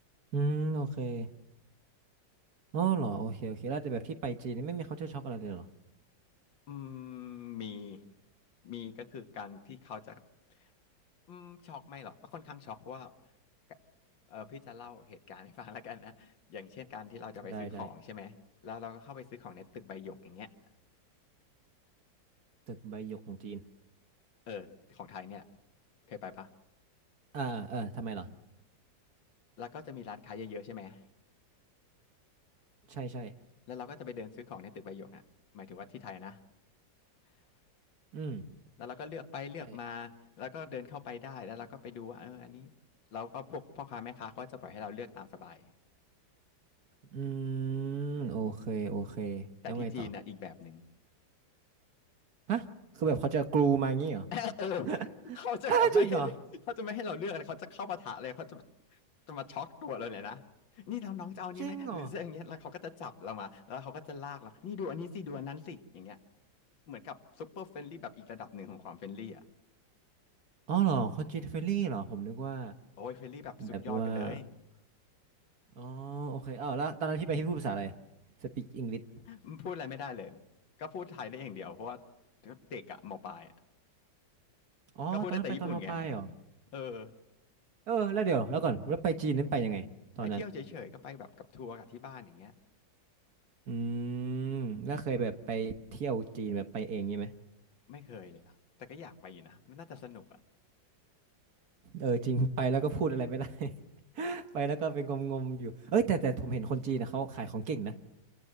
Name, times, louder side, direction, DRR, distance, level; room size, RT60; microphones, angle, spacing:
voice 1, 0.3-1.3 2.7-5.7 17.5-17.9 22.7-23.6 27.3-28.3 32.9-33.3 38.1-38.4 39.7-39.8 47.1-50.1 52.5-52.7 52.9-54.3 54.9-55.0 55.3-55.4 55.7-56.3 61.6-62.1 70.7-72.7 73.6-74.4 75.8-77.9 78.4-79.3 85.0-86.3 87.9-89.9 90.2-90.4 93.7-97.3 101.9-103.7 104.2-108.0, right 5 dB, 55° right, 8 dB, 1.8 m, -32 dB
voice 2, 6.7-8.0 8.6-10.2 10.6-10.7 11.3-13.1 14.3-18.4 18.6-20.5 24.5-25.4 26.1-26.5 29.6-31.0 33.7-35.2 35.5-36.4 38.8-40.1 40.4-42.7 43.1-45.7 49.6-50.9 54.3-55.0 55.4-56.3 56.8-58.6 59.3-60.4 60.7-66.2 66.9-69.4 73.0-74.4 79.3-80.4 80.8-82.0 82.4-83.5 85.1-86.0 86.7-87.1 90.2-91.3 91.5-92.5 97.9-98.4 98.9-100.2, left 6 dB, 80° left, 7 dB, 2.4 m, -42 dB
28.5 x 23.0 x 8.0 m, 0.88 s
omnidirectional pair, 2.1 m